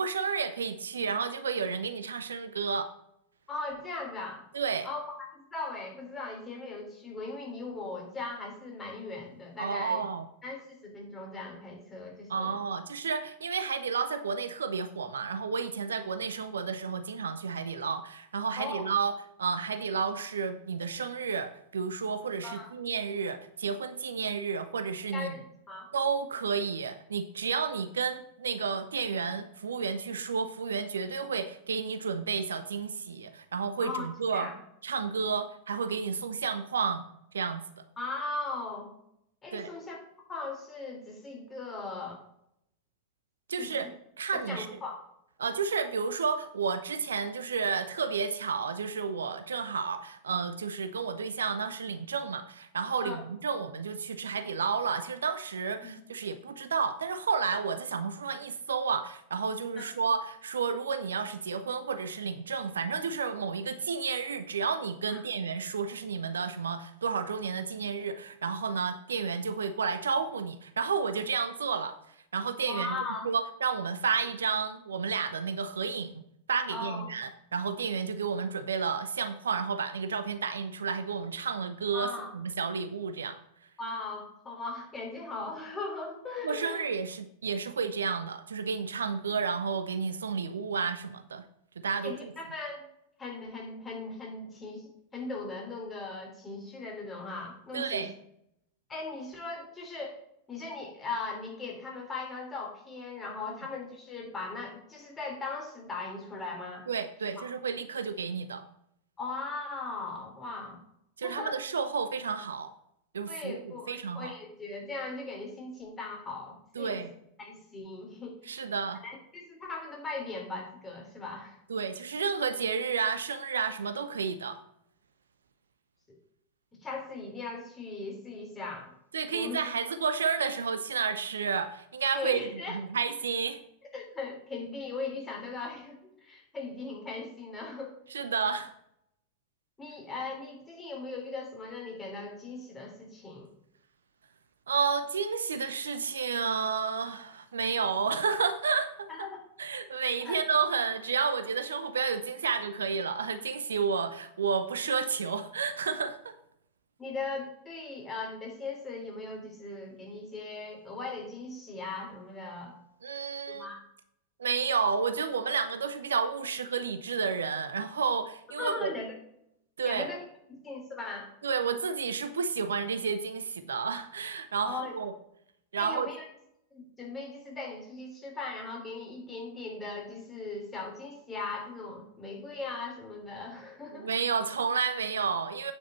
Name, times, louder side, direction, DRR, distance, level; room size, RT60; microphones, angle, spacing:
voice 1, 0.0-2.9 4.5-4.9 9.6-10.3 12.3-19.1 19.4-25.3 25.9-34.5 34.8-37.0 37.3-37.6 39.5-39.7 43.5-43.9 44.2-44.7 45.4-71.9 72.3-73.0 73.2-76.2 76.5-83.4 86.4-91.4 91.8-92.3 97.7-98.1 106.9-108.6 111.2-112.7 113.1-114.3 116.8-117.1 118.4-119.0 121.7-124.6 129.1-133.6 138.1-138.7 144.7-149.3 149.6-156.3 163.0-163.7 164.4-168.9 169.8-170.1 171.4-175.1 175.7-176.1 183.9-185.7, right 6 dB, 70° right, 11 dB, 0.7 m, -31 dB
voice 2, 3.5-4.4 4.8-10.0 10.4-12.6 18.6-18.9 22.4-22.7 25.1-25.9 33.8-34.1 34.3-34.5 38.0-38.9 39.4-40.0 40.3-42.2 43.6-43.9 44.3-45.0 53.0-53.2 55.8-55.9 59.8-59.9 65.1-65.2 72.7-73.3 76.7-77.1 81.9-82.3 83.8-86.9 92.0-92.8 93.2-98.0 98.9-100.2 100.5-106.8 107.3-107.4 109.2-110.8 111.2-111.6 113.3-117.0 117.4-118.6 119.0-121.6 126.1-126.2 126.8-128.9 129.3-129.6 132.1-132.8 133.9-137.9 139.8-143.5 149.1-149.4 150.2-150.4 157.0-162.7 163.5-163.8 168.6-169.1 169.8-170.2 170.6-171.3 174.6-174.9 175.8-176.2 176.7-184.1, left 3 dB, 20° left, -1 dB, 3.4 m, -39 dB
9.0 x 7.3 x 4.3 m, 0.75 s
figure-of-eight pair, 90°, 0 cm